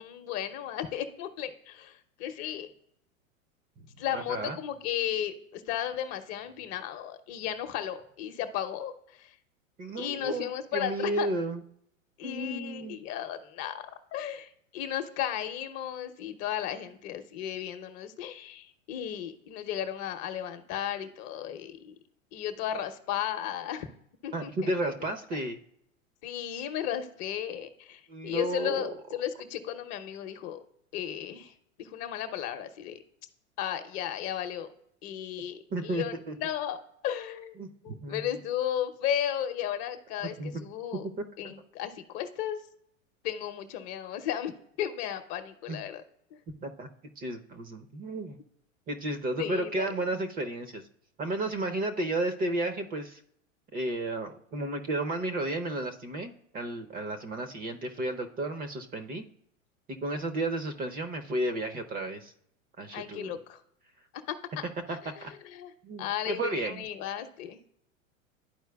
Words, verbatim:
Mm, bueno, démosle. Que sí, la moto Ajá. como que estaba demasiado empinado y ya no jaló y se apagó y nos No, fuimos qué para atrás miedo. Mm. y yo, no. Y nos caímos y toda la gente así de viéndonos y, y nos llegaron a, a levantar y todo y, y yo toda raspada. Ah, ¿tú te raspaste? Sí, me raspé. Y yo solo, solo No. escuché cuando mi amigo dijo, eh, dijo una mala palabra así de, ah, ya, ya valió. Y, y yo, no, pero estuvo feo y ahora cada vez que subo en, así cuestas, tengo mucho miedo, o sea, me, me da pánico, la verdad. Qué chistoso. Qué chistoso, pero Sí, la quedan verdad. buenas experiencias. Al menos imagínate yo de este viaje, pues, eh, como me quedó mal mi rodilla y me la lastimé, al- a la semana siguiente fui al doctor, me suspendí y con esos días de suspensión me fui de viaje otra vez a Ay, qué Chetumal. loco. Ay, Que fue ¿por qué no me bien. llevaste?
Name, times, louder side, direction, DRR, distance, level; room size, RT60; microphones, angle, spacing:
voice 1, 0.0-2.7 4.0-9.3 10.0-11.3 12.2-21.9 22.3-23.9 24.2-24.9 26.2-30.6 30.9-33.0 33.6-34.7 35.0-36.8 37.0-41.1 41.4-42.6 43.2-44.5 44.8-46.0 46.3-46.4 49.4-50.1 62.9-63.6 64.3-64.6 64.9-65.7 66.0-67.6, left 10 dB, 40° left, 8 dB, 0.8 m, -35 dB
voice 2, 3.8-4.6 9.8-11.6 12.2-13.0 24.3-25.6 28.1-29.0 35.7-36.3 37.6-38.2 40.4-40.5 41.2-41.5 45.7-45.8 46.6-46.9 47.2-48.4 48.9-50.8 51.2-53.2 53.7-59.2 59.9-62.3 62.8-63.4 64.9-65.3 65.8-66.8, right 2 dB, 20° right, 8 dB, 0.6 m, -33 dB
12.0 x 4.4 x 2.3 m, 0.70 s
hypercardioid pair, 110°, 40 cm